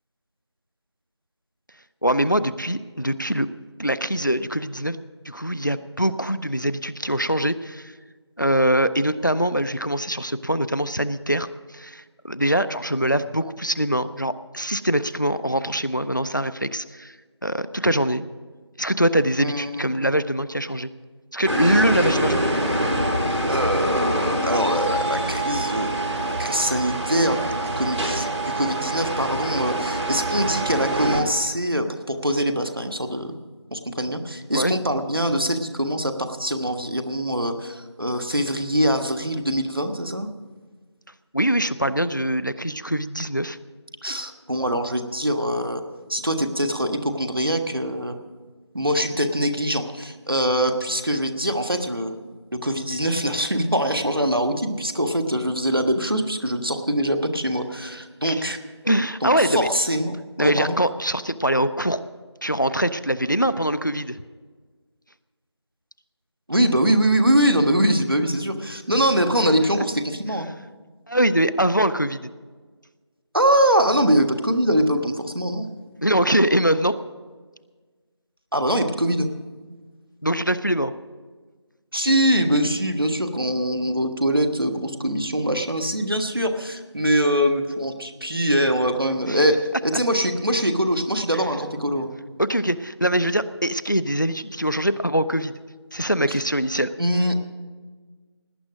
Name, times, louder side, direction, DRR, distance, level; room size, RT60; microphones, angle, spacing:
voice 1, 2.0-3.5 3.8-7.9 8.4-11.5 11.7-17.1 17.4-18.2 18.8-20.9 21.3-22.5 34.5-34.7 41.3-43.6 58.2-58.4 58.8-59.7 60.4-62.0 62.4-64.2 71.1-72.3 76.0-77.0 80.2-80.9 89.3-89.4 91.3-91.4 92.4-95.5 95.9-96.9, equal, 45° left, 13 dB, 0.5 m, -23 dB
voice 2, 19.4-19.9 23.5-28.3 28.5-33.3 33.7-40.3 44.0-45.8 46.1-48.2 48.7-52.1 52.6-58.6 59.2-60.1 60.4-60.7 66.5-70.5 73.3-75.7 78.5-79.3 81.9-92.1 97.0-97.4, equal, 55° right, 6 dB, 1.4 m, -23 dB
sound 1, 21.5-31.2, right 1 dB, 85° right, 3.6 m, -25 dB
18.0 x 10.0 x 6.2 m, 1.4 s
figure-of-eight pair, 180°, 15 cm